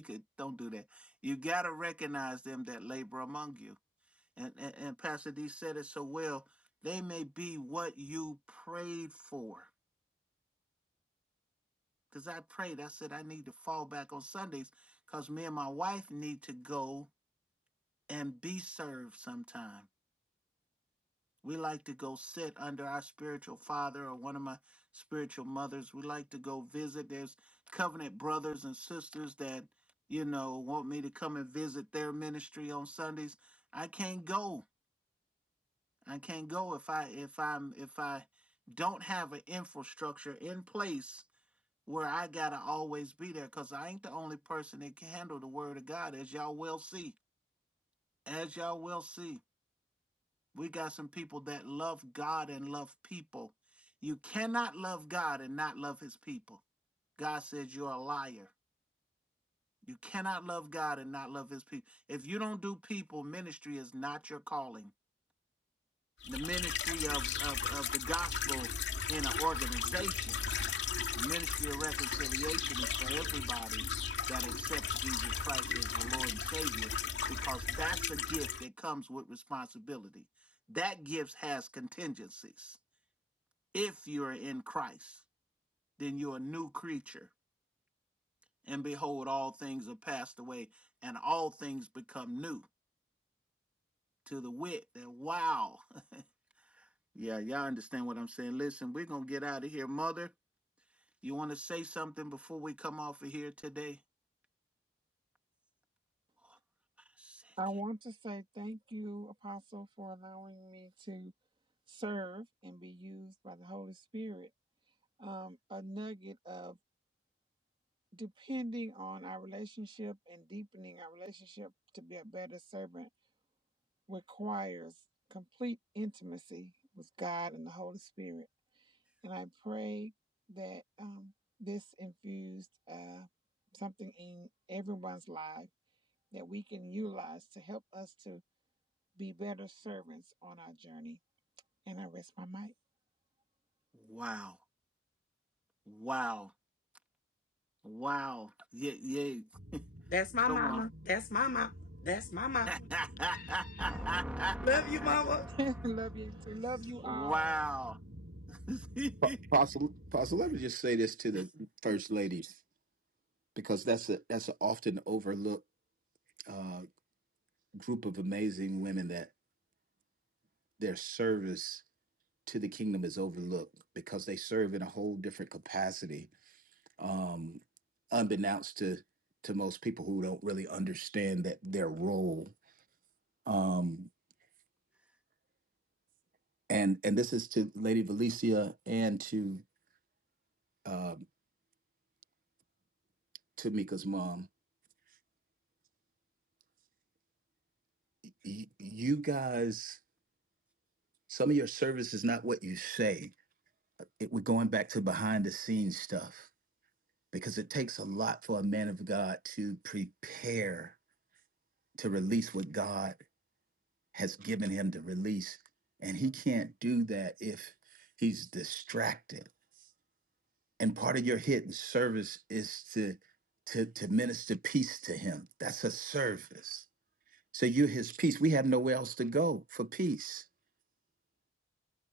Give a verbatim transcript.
could, don't do that. You got to recognize them that labor among you. And, and, and Pastor D said it so well. They may be what you prayed for. Because I prayed. I said I need to fall back on Sundays because me and my wife need to go and be served sometime. We like to go sit under our spiritual father or one of my spiritual mothers. We like to go visit. There's covenant brothers and sisters that, you know, want me to come and visit their ministry on Sundays. I can't go. I can't go if I if I'm if I don't have an infrastructure in place where I gotta always be there, because I ain't the only person that can handle the word of God, as y'all will see. As y'all will see. We got some people that love God and love people. You cannot love God and not love his people. God says you're a liar. You cannot love God and not love his people. If you don't do people, ministry is not your calling. The ministry of, of, of the gospel in an organization, the ministry of reconciliation is for everybody that accepts Jesus Christ as the Lord and Savior, because that's a gift that comes with responsibility. That gift has contingencies. If you're in Christ, then you're a new creature. And behold, all things are passed away, and all things become new. To the wit that, wow. Yeah, y'all understand what I'm saying. Listen, we're going to get out of here. Mother, you want to say something before we come off of here today? I want to say thank you, Apostle, for allowing me to serve and be used by the Holy Spirit. Um, a nugget of depending on our relationship and deepening our relationship to be a better servant requires complete intimacy with God and the Holy Spirit. And I pray that um, this infused uh, something in everyone's life that we can utilize to help us to be better servants on our journey. And I rest my mic. Wow. Wow. Wow. Yeah, yeah. That's my Come mama. On. That's my mama. That's my mama. Love you, mama. Love you too. Love you all. Wow. Apostle, Apostle, let me just say this to the first ladies, because that's a that's an often overlooked uh, group of amazing women that their service to the kingdom is overlooked because they serve in a whole different capacity, um, unbeknownst to to most people who don't really understand that their role. Um, and and this is to Lady Valencia and to um, to Mika's mom. Y- you guys, some of your service is not what you say. It, we're going back to behind the scenes stuff, because it takes a lot for a man of God to prepare to release what God has given him to release. And he can't do that if he's distracted. And part of your hidden service is to, to, to minister peace to him. That's a service. So you're his peace. We have nowhere else to go for peace.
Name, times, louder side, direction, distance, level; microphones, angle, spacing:
voice 1, 0.0-3.8 4.4-6.4 6.8-9.7 12.1-17.1 18.1-19.9 21.4-29.7 30.1-34.6 36.1-38.3 38.7-41.2 41.9-47.1 48.3-49.4 50.5-53.5 54.0-56.6 57.2-58.5 59.9-64.9 66.2-68.7 69.1-70.4 71.1-73.9 74.3-80.2 80.7-82.8 83.7-85.2 86.0-87.3 88.7-92.7 94.3-96.2 96.7-96.9 97.1-100.3 101.2-104.0 106.4-106.6 107.2-107.5 143.9-144.6 145.9-146.5 147.8-149.8 150.5-150.8 152.7-155.6 157.0-158.0 158.5-159.4 161.3-161.4, right 1 dB, 10° right, 2.5 m, -40 dB
sound 1, 66.2-78.6, left 6 dB, 85° left, 2.6 m, -36 dB
voice 2, 107.6-111.3 111.9-114.5 115.2-116.8 118.1-123.1 124.1-124.9 125.3-128.5 129.2-130.1 130.5-131.3 131.6-133.3 133.7-135.7 136.3-138.4 139.2-141.2 141.9-142.7 155.6-157.6, right 1 dB, 30° right, 3.0 m, -43 dB
sound 2, 149.5-160.7, equal, 75° right, 7.4 m, -49 dB
voice 3, 150.1-151.7 152.0-152.7 154.6-155.4, left 4 dB, 45° left, 1.1 m, -31 dB
voice 4, 159.2-161.5 161.8-162.5 163.6-165.6 166.5-166.9 167.7-169.3 170.8-171.8 172.5-173.7 174.1-176.3 177.0-177.6 178.1-179.0 179.4-182.5 183.5-184.1 186.7-189.6 190.8-191.2 193.6-194.5 198.4-200.0 201.3-203.3 204.2-206.5 207.3-210.9 212.0-213.1 214.1-215.6 216.0-217.7 218.2-219.4 220.8-223.2 223.7-226.8 227.5-230.4, right 3 dB, 50° right, 0.7 m, -33 dB
head